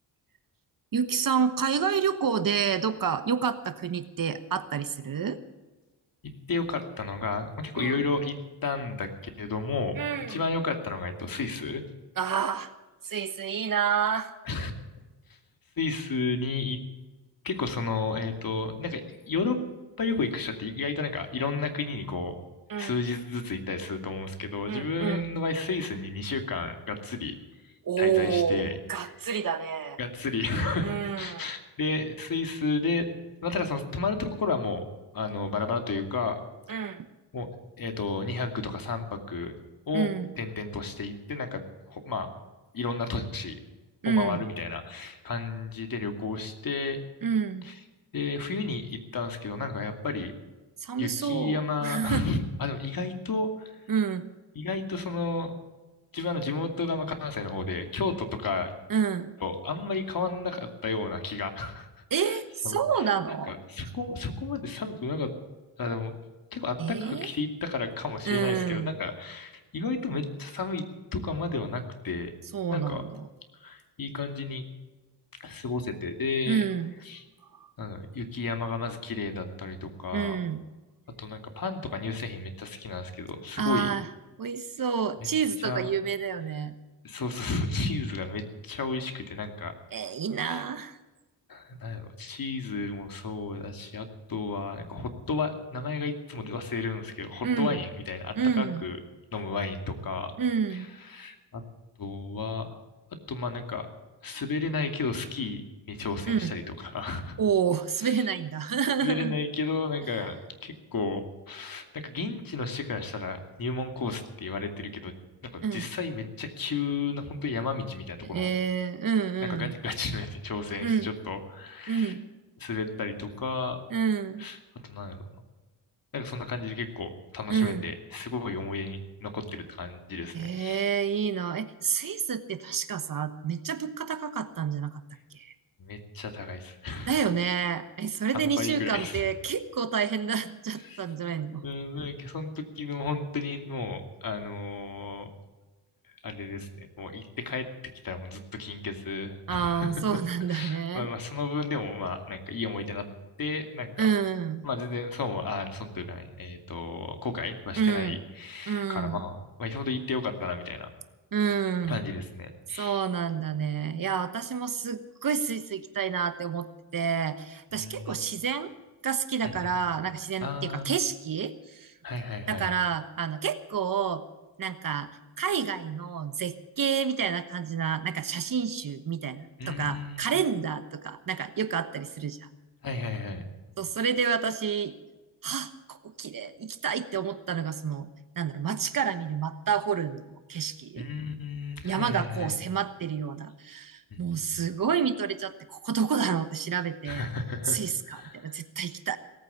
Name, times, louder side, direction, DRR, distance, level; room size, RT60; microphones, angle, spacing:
voice 1, 0.9-5.4 7.8-8.0 10.0-10.4 12.2-12.7 13.0-14.3 22.7-22.9 24.7-25.2 27.8-30.0 30.8-31.5 36.7-37.1 39.9-40.3 44.0-44.4 47.2-47.7 50.8-52.2 53.9-54.3 58.9-59.3 62.1-63.5 66.8-67.3 68.2-68.9 72.5-73.1 76.5-76.9 80.1-80.6 83.6-84.0 84.4-86.7 89.9-91.0 97.4-97.8 98.4-98.8 100.4-100.9 106.3-106.5 107.4-109.3 115.6-115.9 118.2-119.7 120.8-121.1 121.9-122.3 123.9-124.5 127.5-127.9 130.3-135.0 135.3-135.5 137.1-141.7 149.5-151.1 154.0-154.7 157.8-158.2 158.7-159.2 161.3-162.0 162.8-166.7 166.9-168.7 169.0-171.9 172.5-174.2 174.6-175.1 175.4-182.4 183.8-184.9 185.4-188.1 188.4-191.1 191.8-197.3 197.7-199.2, right 7 dB, 50° right, 12 dB, 1.2 m, -29 dB
voice 2, 6.2-8.4 8.6-10.0 10.3-11.8 14.4-14.7 15.8-16.8 17.4-19.6 20.0-22.4 22.7-27.4 27.6-28.7 30.0-33.1 33.4-34.9 35.1-36.4 36.7-37.0 37.3-37.5 37.8-39.5 39.9-40.1 40.4-42.3 42.7-43.5 44.1-47.0 47.6-47.8 48.1-50.3 51.0-53.8 54.5-55.5 56.1-58.7 59.4-62.4 62.6-65.3 65.8-66.2 66.5-70.8 71.1-72.3 72.7-73.0 73.6-74.6 75.4-76.6 77.0-77.2 77.8-80.4 81.2-83.9 85.6-85.9 87.0-89.7 90.4-90.6 91.5-99.0 99.3-100.3 100.7-101.6 102.0-102.8 103.3-103.9 104.2-105.6 105.9-107.4 108.0-108.3 109.0-115.1 115.4-118.5 119.5-122.2 122.6-123.8 124.4-124.6 124.9-125.2 126.1-130.9 135.8-137.2 138.3-139.2 140.8-141.0 141.6-145.3 146.2-147.7 148.0-149.9 150.5-153.0 153.4-154.1 154.6-160.9 161.9-163.0 167.7-168.2 169.6-169.7 170.4-170.9 172.0-172.7 179.6-180.2 182.8-183.4 191.0-192.6 194.1-194.2 194.5-194.6 197.0-198.5, left 4 dB, 50° left, 6 dB, 2.6 m, -32 dB
18.0 x 9.0 x 8.3 m, 1.2 s
cardioid pair, 70°, 44 cm